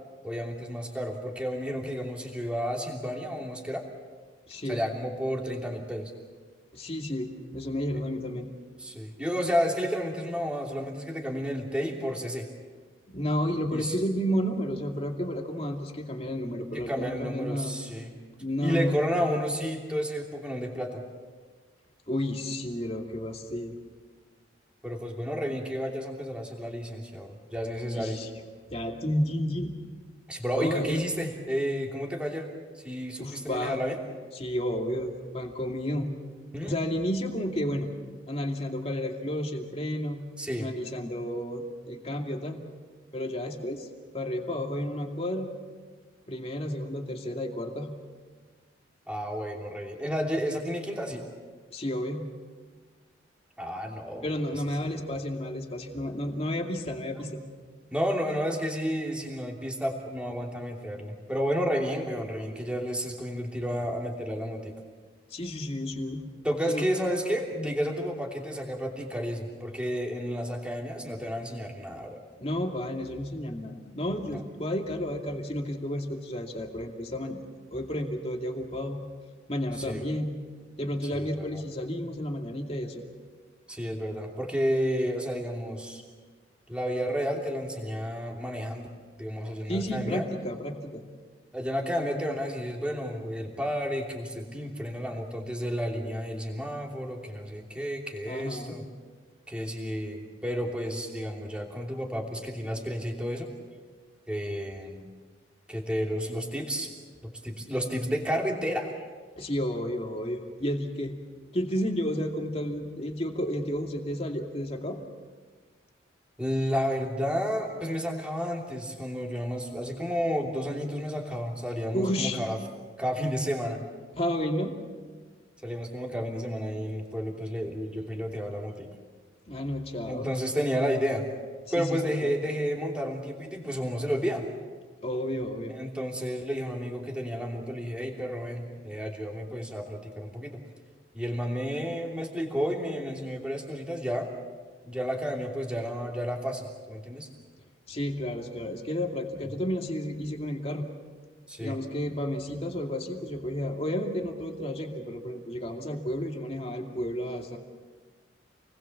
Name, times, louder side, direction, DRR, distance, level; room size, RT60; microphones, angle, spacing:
voice 1, 0.2-3.8 4.7-6.1 8.8-12.5 13.7-14.0 16.7-18.1 18.6-21.0 24.8-28.2 30.3-32.5 32.7-34.0 36.5-36.8 40.4-40.7 49.1-51.2 53.6-54.4 54.8-55.2 57.9-64.7 66.4-72.2 74.3-74.4 79.8-80.0 81.1-81.6 83.7-86.0 86.7-88.9 89.2-90.2 91.5-98.8 99.5-103.5 104.3-105.0 105.7-106.9 107.2-109.0 116.4-122.6 123.0-123.8 125.6-128.9 130.0-131.3 131.7-134.4 135.7-140.6 141.1-144.3 144.8-147.3 151.5-151.8, equal, 5° right, 0 dB, 2.9 m, -31 dB
voice 2, 4.5-4.8 6.7-8.5 13.1-17.8 18.4-19.0 22.1-23.7 28.0-28.4 28.7-29.7 30.6-31.0 33.2-33.8 34.4-36.1 36.6-37.9 38.3-40.2 40.6-42.6 43.1-43.9 44.1-45.5 46.3-47.9 51.7-52.2 54.2-57.4 65.3-66.2 66.7-66.8 72.4-77.4 77.7-79.0 79.5-80.4 80.8-83.0 89.7-91.0 98.3-98.8 109.4-111.1 111.5-115.0 121.9-122.4 124.2-124.8 129.5-130.3 131.8-132.3 135.0-135.7 147.9-150.9 151.6-157.6, equal, 30° left, 3 dB, 2.4 m, -31 dB
28.5 x 20.5 x 7.3 m, 1.5 s
head